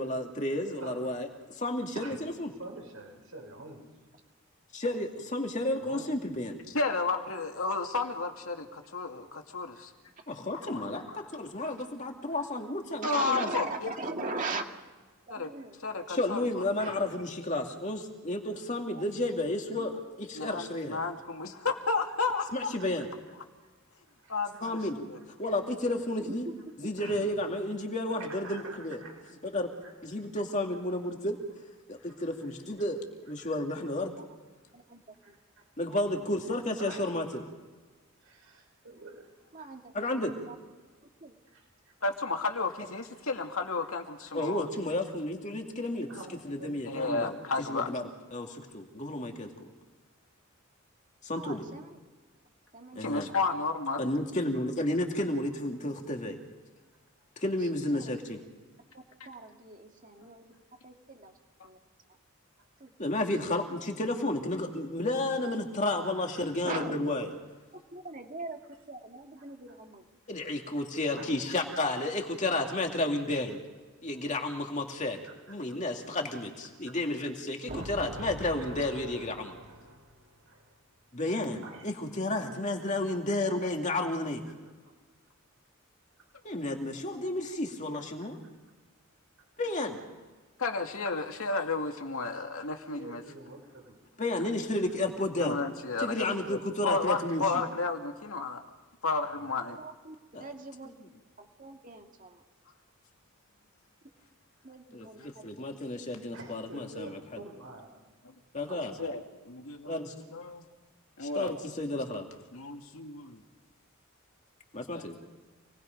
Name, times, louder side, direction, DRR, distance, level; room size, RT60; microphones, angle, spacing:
voice 1, 0.0-2.5 4.7-6.6 10.3-13.5 16.1-21.0 22.5-23.1 24.6-25.0 25.4-26.5 26.8-29.0 29.4-29.7 30.0-31.4 31.9-33.0 33.3-34.1 35.8-37.5 39.9-40.3 44.3-46.1 46.4-48.0 48.3-49.7 51.2-51.6 53.0-53.3 54.0-56.4 57.4-58.4 63.0-67.3 70.3-73.6 74.0-75.2 75.5-79.6 81.1-84.4 86.4-88.4 89.6-90.0 94.2-95.6 96.0-97.4 100.3-100.4 104.9-105.1 105.4-107.2 108.5-108.9 109.9-110.0 111.2-112.2 114.7-115.2, left 1 dB, 35° left, 2 dB, 2.4 m, -32 dB
voice 2, 2.6-3.9 5.8-6.1 9.7-9.8 10.8-10.9 11.6-11.7 14.2-14.6 16.8-17.0 24.2-24.4 27.0-27.2 28.1-29.3 29.8-29.9 32.1-32.5 35.2-35.3 36.8-37.4 38.2-39.5 41.5-41.9 44.2-44.3 46.1-46.7 47.3-47.5 66.0-66.6 71.2-71.6 75.2-75.8 76.2-76.3 77.7-80.9 81.6-81.8 84.5-84.6 86.7-86.8 87.9-88.0 92.9-94.0 99.4-99.5 106.3-107.9 108.6-108.8, right 2 dB, 75° right, 2 dB, 5.8 m, -46 dB
voice 3, 6.7-9.9 10.5-10.8 13.0-14.1 15.3-15.5 15.8-16.6 20.3-22.7 24.3-25.2 31.9-32.0 42.0-44.7 46.9-47.9 53.0-54.0 59.2-59.3 90.6-93.2 95.4-98.6 99.0-99.8 109.0-109.6 110.3-110.6 111.2-111.6 112.5-113.4 114.9-115.0, left 3 dB, 80° left, 4 dB, 2.2 m, -32 dB
voice 4, 12.9-14.6 15.3-15.8 18.8-19.0 19.8-20.0 26.2-26.5 34.3-34.4 34.7-35.0 35.2-35.4 35.9-36.0 36.3-36.4 39.5-40.6 41.2-41.4 51.4-52.1 52.7-53.4 57.6-58.4 58.9-60.5 60.8-61.4 61.6-61.8 62.8-62.9 63.3-63.5 66.6-67.1 67.9-70.1 77.7-77.9 99.8-100.9 101.4-102.4 104.6-105.5, right 3 dB, 40° right, 3 dB, 2.0 m, -41 dB
27.5 x 20.0 x 5.3 m, 1.3 s
head